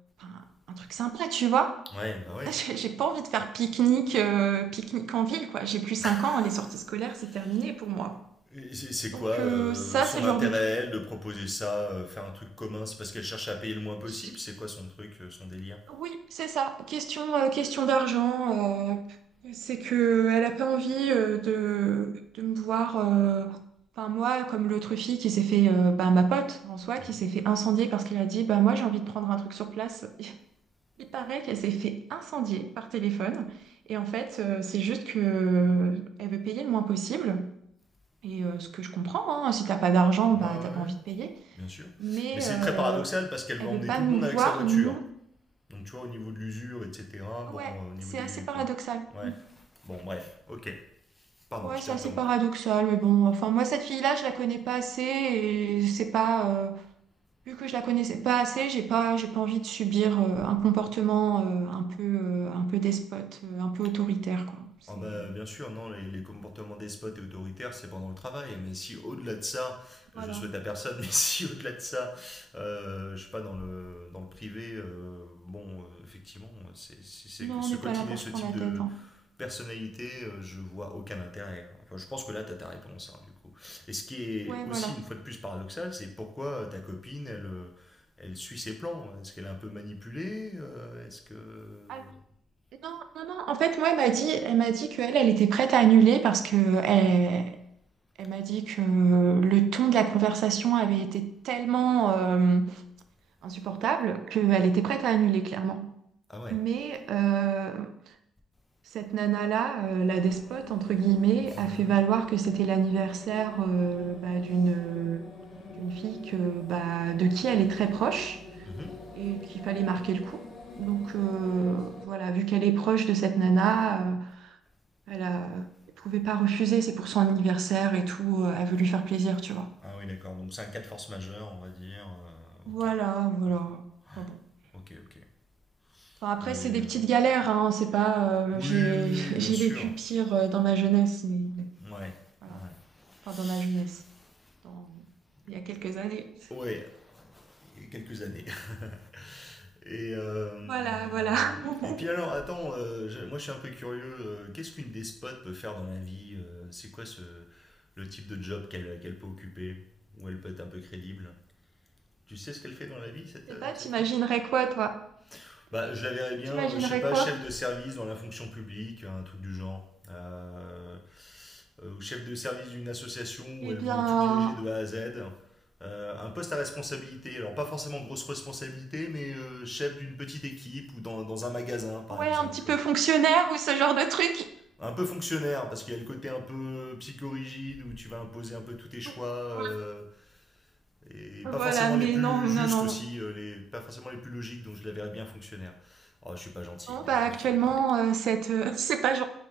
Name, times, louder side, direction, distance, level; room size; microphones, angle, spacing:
voice 1, 0.2-1.8 2.5-8.2 9.1-10.5 14.1-14.3 15.9-19.1 19.4-23.6 24.0-30.4 31.0-33.6 33.9-37.5 38.2-41.3 42.0-43.0 43.6-45.0 47.5-47.7 48.1-49.4 51.6-56.8 57.5-64.7 65.0-65.3 70.2-70.5 77.4-78.9 84.5-84.9 91.9-92.0 92.8-97.6 98.2-102.8 103.4-105.9 106.5-107.9 108.9-115.2 115.8-118.4 119.1-120.4 120.8-124.5 125.1-125.7 126.0-129.7 132.7-133.9 134.2-134.4 136.2-141.7 142.4-142.6 143.3-144.0 144.6-145.1 145.5-146.3 150.7-152.0 163.5-165.0 166.5-167.3 173.6-174.5 182.2-184.5 189.1-189.2 189.5-189.7 191.4-193.0 196.9-199.2, right 8 dB, 80° right, 0.4 m, -27 dB
voice 2, 1.9-2.5 6.0-6.6 7.0-7.6 8.5-15.8 40.4-41.0 41.5-45.0 45.7-48.6 49.1-50.8 51.2-52.2 64.9-83.3 83.5-92.2 106.3-106.6 111.6-111.9 118.6-118.9 129.8-132.9 134.1-134.3 134.7-135.3 135.9-137.0 138.5-139.9 141.8-144.5 145.4-145.6 146.5-159.8 160.1-161.3 162.3-164.1 165.3-175.3 175.8-182.7 184.8-190.4 191.0-197.7, left 1 dB, 15° left, 0.7 m, -37 dB
sound 1, 110.0-122.1, left 3 dB, 65° left, 1.1 m, -45 dB
3.8 x 3.1 x 4.4 m
cardioid pair, 90°, 0 cm